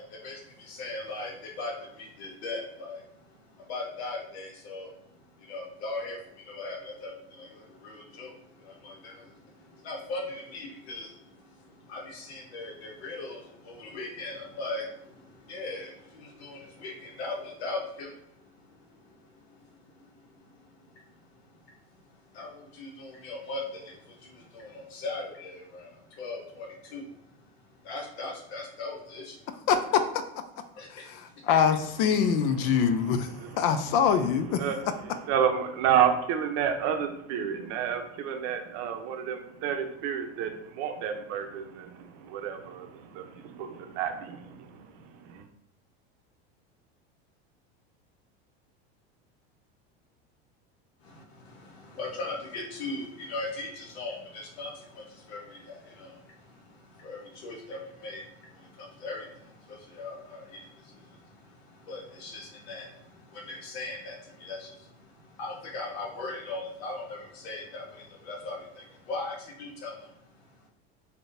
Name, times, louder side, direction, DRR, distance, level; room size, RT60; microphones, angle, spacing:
voice 1, 0.0-29.6 30.7-31.4 51.0-70.7, left 2 dB, 80° left, -1 dB, 0.8 m, -40 dB
voice 2, 29.7-30.0 31.1-33.3 33.6-34.6, left 7 dB, 65° left, 9 dB, 0.4 m, -24 dB
voice 3, 34.6-45.4, right 8 dB, 55° right, 5 dB, 0.6 m, -30 dB
3.4 x 2.8 x 2.6 m, 0.74 s
supercardioid pair, 105°, 31 cm